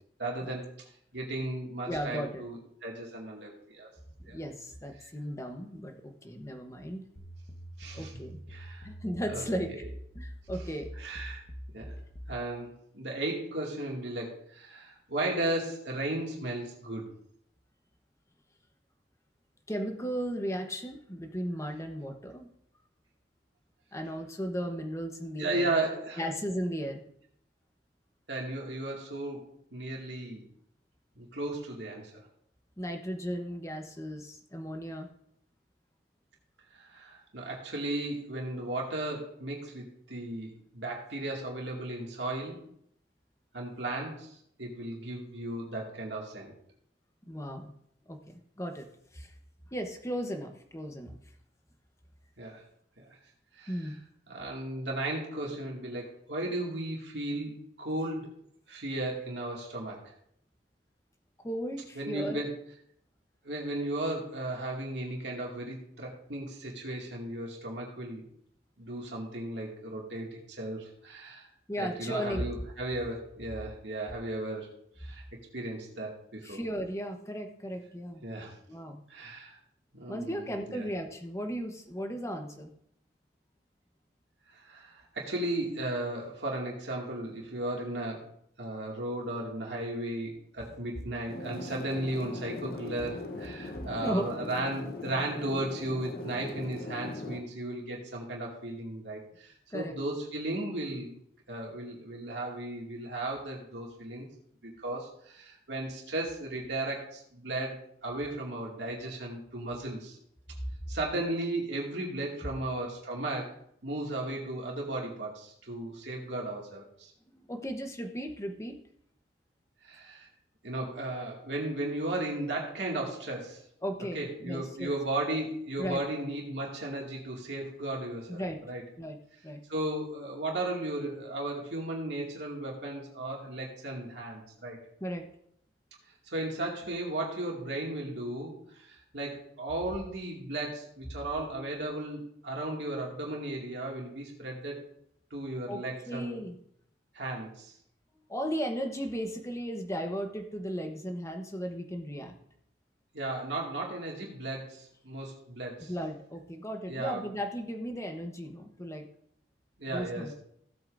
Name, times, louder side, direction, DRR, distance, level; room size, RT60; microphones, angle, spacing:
voice 1, 0.2-0.7 1.1-3.9 4.3-4.4 5.0-5.1 7.8-8.1 8.5-8.9 9.3-9.5 11.0-11.4 11.7-11.9 12.3-17.1 25.4-26.2 28.3-29.4 29.7-30.5 31.2-32.1 36.7-42.6 43.5-44.3 44.6-46.5 52.4-52.6 53.0-53.1 53.6-53.7 54.3-57.5 57.8-58.3 58.7-60.1 62.0-62.6 63.4-68.3 68.8-71.5 71.8-74.7 75.0-76.6 78.2-78.6 79.1-79.6 79.9-80.9 84.5-88.2 88.6-101.1 101.5-104.3 104.6-110.2 110.9-113.5 113.8-117.1 119.8-120.3 120.6-123.6 124.1-128.8 129.7-134.8 136.2-144.8 145.3-146.4 147.1-147.7 153.1-155.9 156.9-157.3 159.8-160.3, right 1 dB, 80° right, -2 dB, 2.3 m, -35 dB
voice 2, 1.9-2.4 4.3-7.0 7.9-8.4 8.8-9.7 10.1-10.9 19.7-22.5 23.9-25.8 26.2-27.0 32.8-35.1 47.3-47.7 48.1-48.9 49.1-49.3 49.7-51.2 53.7-54.0 61.4-62.4 71.7-72.4 76.4-78.2 78.7-79.0 80.1-82.7 94.0-94.3 99.7-99.9 117.3-118.8 123.8-124.9 125.8-126.0 128.3-128.6 129.0-129.2 129.4-129.6 135.0-135.3 145.7-145.8 146.1-146.6 148.3-152.3 155.9-159.1 159.9-160.3, equal, 15° left, 4 dB, 1.1 m, -36 dB
sound 1, 7.2-12.5, equal, 35° left, 1.3 m, -44 dB
sound 2, 91.3-97.4, left 2 dB, 55° left, 1.1 m, -40 dB
16.0 x 8.1 x 2.6 m, 0.69 s
head